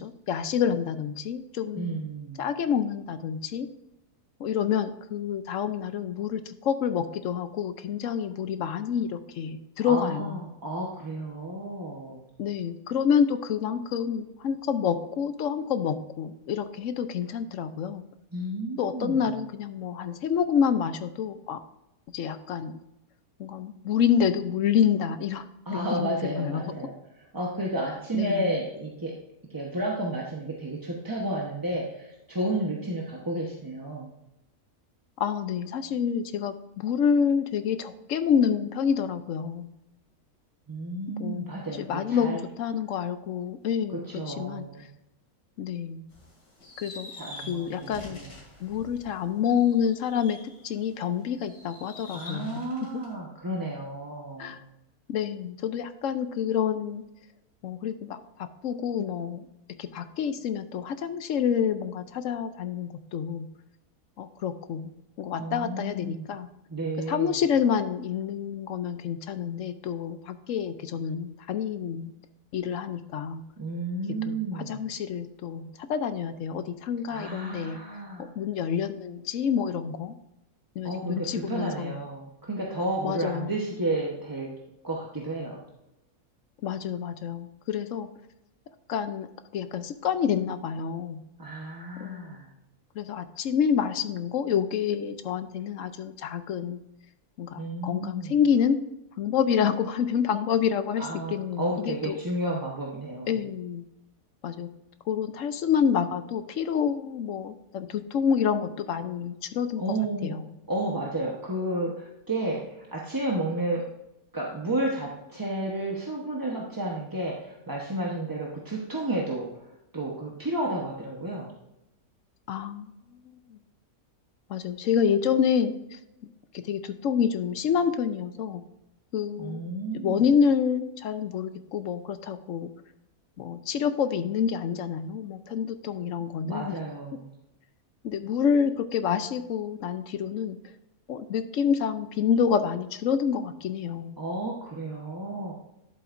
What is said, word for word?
그쵸. 야식을 한다든지 좀 음. 짜게 먹는다든지 뭐 이러면 그다음 날은 물을 두 컵을 먹기도 하고 굉장히 물이 많이 이렇게 들어가요. 아. 아 그래요? 네. 그러면 또 그만큼 한 컵 먹고 또 한 컵 먹고 이렇게 해도 괜찮더라고요. 또 어떤 날은 음. 그냥 뭐 한 세 모금만 마셔도 아 이제 약간 뭔가 '물인데도 물린다.' 이런 아 느낌이 맞아요, 들어요. 맞아요. 아 그래도 네. 아침에 이렇게 이렇게 물 한 컵 마시는 게 되게 좋다고 하는데 좋은 루틴을 갖고 계시네요. 아 네. 사실 제가 물을 되게 적게 먹는 편이더라고요. 음 뭐 사실 맞아요. 그 많이 먹으면 잘 좋다는 거 알고 예 그렇지만 그쵸. 네. 그래서 잘 안 그 먹죠. 약간 물을 잘 안 먹는 사람의 특징이 변비가 있다고 하더라고요. 아 그러네요. 네. 저도 약간 그런 어 그리고 막 바쁘고 뭐 이렇게 밖에 있으면 또 화장실을 뭔가 찾아다니는 것도 어 그렇고 뭔가 왔다 갔다 해야 음. 되니까 그 네. 사무실에만 있는 거면 괜찮은데 또 밖에 이렇게 저는 담임 일을 하니까 이게 또 음. 화장실을 또 찾아다녀야 돼요. 어디 상가 이런 데 어 아. 문 열렸는지 뭐 이런 거. 아니면 어 그게 눈치 보면서 불편하네요. 그러니까 더 물을 안 맞아요. 드시게 될 것 같기도 해요. 맞아요, 맞아요. 그래서 약간 그게 약간 습관이 됐나 봐요. 어 아. 그래서 아침에 마시는 거 요게 저한테는 아주 작은 뭔가 건강 음. 챙기는 방법이라고 하면 방법이라고 할 수 아 있겠네요. 어 이게 되게 또 중요한 방법이네요. 예. 맞아요. 고런 탈수만 막아도 피로 뭐 그다음에 두통 이런 것도 많이 줄어든 것 어. 같아요. 어 맞아요. 그게 아침에 먹는 그러니까 물 자체를 수분을 섭취하는 게 말씀하신 대로 그 두통에도 또 그 필요하다고 하더라고요. 아. 맞아요. 제가 예전에 이렇게 되게 두통이 좀 심한 편이어서 그 어. 원인을 잘 모르겠고 뭐 그렇다고 뭐 치료법이 있는 게 아니잖아요, 뭐 편두통 이런 거는. 맞아요. 근데 물을 그렇게 마시고 난 뒤로는 어 느낌상 빈도가 많이 줄어든 것 같긴 해요. 어 그래요?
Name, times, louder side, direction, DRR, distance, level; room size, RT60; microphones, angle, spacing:
voice 1, 0.0-2.1 2.4-3.7 4.4-10.4 12.4-18.0 18.8-21.6 22.1-22.7 23.4-25.4 25.7-26.6 28.1-28.6 35.2-39.7 41.2-44.0 44.3-44.7 45.6-46.1 46.8-47.1 47.5-48.2 48.6-50.4 50.6-52.9 54.4-54.6 55.1-57.0 57.6-59.5 59.8-63.5 64.2-64.9 65.2-66.5 67.1-72.1 72.5-73.4 74.2-77.8 78.2-80.1 80.8-82.0 83.0-83.5 86.6-88.1 88.9-89.3 89.5-91.2 92.0-92.4 93.0-96.8 97.4-98.8 99.2-102.2 103.3-103.8 104.4-104.7 105.1-110.0 110.2-110.5 122.5-122.9 123.5-123.6 124.5-126.0 126.5-128.6 129.1-129.6 129.9-132.7 133.4-136.7 138.0-140.6 141.1-144.2, left 7 dB, 65° left, 10 dB, 0.9 m, -28 dB
voice 2, 1.7-2.5 9.8-12.2 18.3-19.3 25.7-29.1 29.5-34.1 40.7-42.4 44.1-44.9 47.2-48.3 52.1-54.6 65.4-66.3 66.7-67.4 73.6-74.8 77.1-78.3 80.8-84.5 84.8-85.6 91.4-92.5 97.6-98.4 101.0-103.3 109.8-110.4 110.7-113.9 114.3-121.5 129.4-130.2 136.4-137.3 144.2-145.5, right 1 dB, 15° right, -3 dB, 0.9 m, -32 dB
sound 1, 46.1-50.9 51.4-53.1, left 2 dB, 80° left, 3.0 m, -46 dB
11.0 x 7.8 x 2.6 m, 0.89 s
omnidirectional pair, 1.6 m